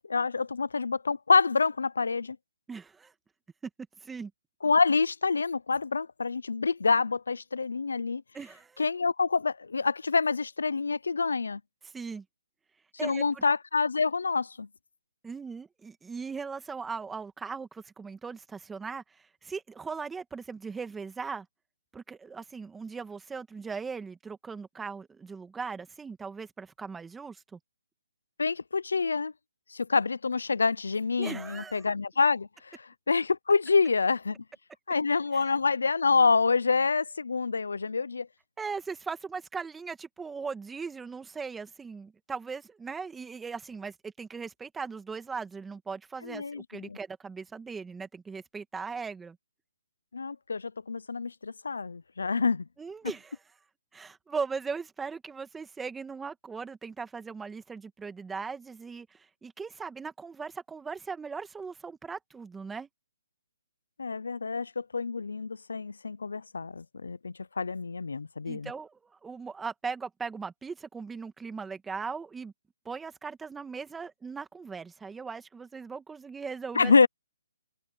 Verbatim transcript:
Eu acho eu tô com vontade de botar um quadro branco na parede Sim. com a lista ali no quadro branco, pra gente brigar, botar estrelinha ali. Quem eu conco a que tiver mais estrelinha é que ganha. Sim. Se não É, por montar a casa, é erro nosso. Uhum. E e em relação ao ao carro que você comentou de estacionar, se rolaria, por exemplo, de revezar? Porque, assim, um dia você, outro dia ele, trocando o carro de lugar, assim, talvez pra ficar mais justo? Bem que podia. Se o cabrito não chegar antes de mim e não pegar a minha vaga, bem que podia. Aí não é uma não é má ideia não: "Ó, hoje é segunda, hein, hoje é meu dia". É, vocês façam uma escalinha, tipo rodízio, não sei, assim, talvez, né, e e assim, mas ele tem que respeitar dos dois lados, ele não pode É fazer assi o que ele quer mesmo. da cabeça dele, né, tem que respeitar a regra. Não, porque eu já tô começando a me estressar, já. Bom, mas eu espero que vocês cheguem num acordo, tentar fazer uma lista de prioridades e e quem sabe na conversa a conversa é a melhor solução pra tudo, né. É verdade, acho que eu tô engolindo sem sem conversar, de repente é falha minha mesmo, sabia? Então, uma a pega pega uma pizza, combina um clima legal e põe as cartas na mesa na conversa, aí eu acho que vocês vão conseguir resolver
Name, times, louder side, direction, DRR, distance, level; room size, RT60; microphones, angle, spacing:
voice 1, 0.1-2.4 4.6-8.2 8.8-11.6 13.0-14.7 28.4-29.3 29.7-34.4 34.9-38.3 46.2-47.0 50.1-52.6 64.0-68.7 76.7-77.1, left 4 dB, 85° left, 0.6 m, -27 dB
voice 2, 2.7-3.1 4.0-4.3 8.3-8.9 11.9-12.2 13.0-13.4 15.2-21.5 21.9-27.6 31.2-31.8 35.3-35.4 38.6-49.4 52.8-53.4 53.9-62.9 68.5-72.5 72.9-77.1, right 5 dB, 5° right, 1.8 m, -39 dB
open air
hypercardioid pair, 155°, 0 cm